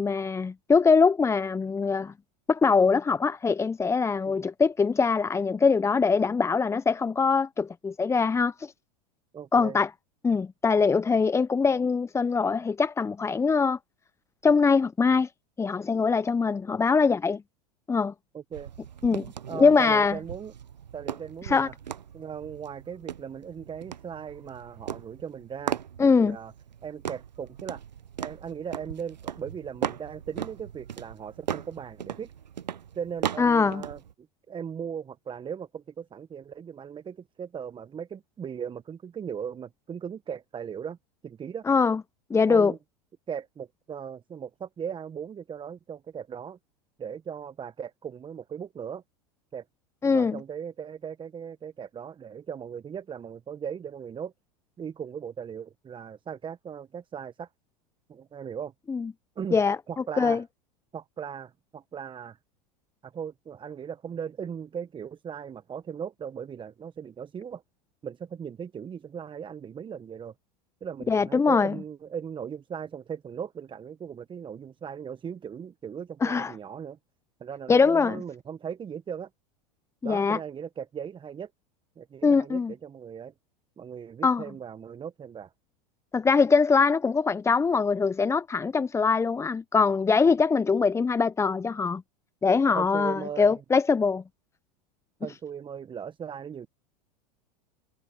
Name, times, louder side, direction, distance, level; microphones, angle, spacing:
voice 1, 0.0-2.1 2.5-8.7 9.5-9.9 10.2-13.8 14.4-15.3 15.6-17.4 17.9-18.1 19.0-19.3 19.5-20.2 21.4-21.7 26.0-26.4 33.4-33.8 41.7-42.0 42.3-42.7 50.0-50.4 58.9-59.1 59.5-59.8 60.2-60.4 71.1-71.7 76.2-76.5 77.7-78.2 80.0-80.4 82.2-82.7 84.2-84.4 86.1-92.0 92.4-94.2, left 5 dB, 15° left, 0.7 m, -23 dB
voice 2, 9.3-9.8 18.3-18.7 19.5-20.5 20.9-21.7 22.1-26.5 26.8-27.8 28.2-32.3 32.9-34.0 34.5-41.0 41.2-41.6 42.5-42.8 43.3-46.6 47.0-49.0 49.5-49.6 50.0-54.3 54.8-57.5 58.1-58.7 59.3-59.6 59.9-60.4 60.9-62.4 63.0-67.6 68.0-70.3 70.8-77.0 77.4-79.3 80.0-81.5 82.0-83.3 83.8-85.5 92.7-93.6 95.2-96.7, right 7 dB, 25° right, 1.3 m, -38 dB
sound 1, 18.5-34.1, right 9 dB, 85° right, 0.7 m, -38 dB
hypercardioid pair, 90°, 21 cm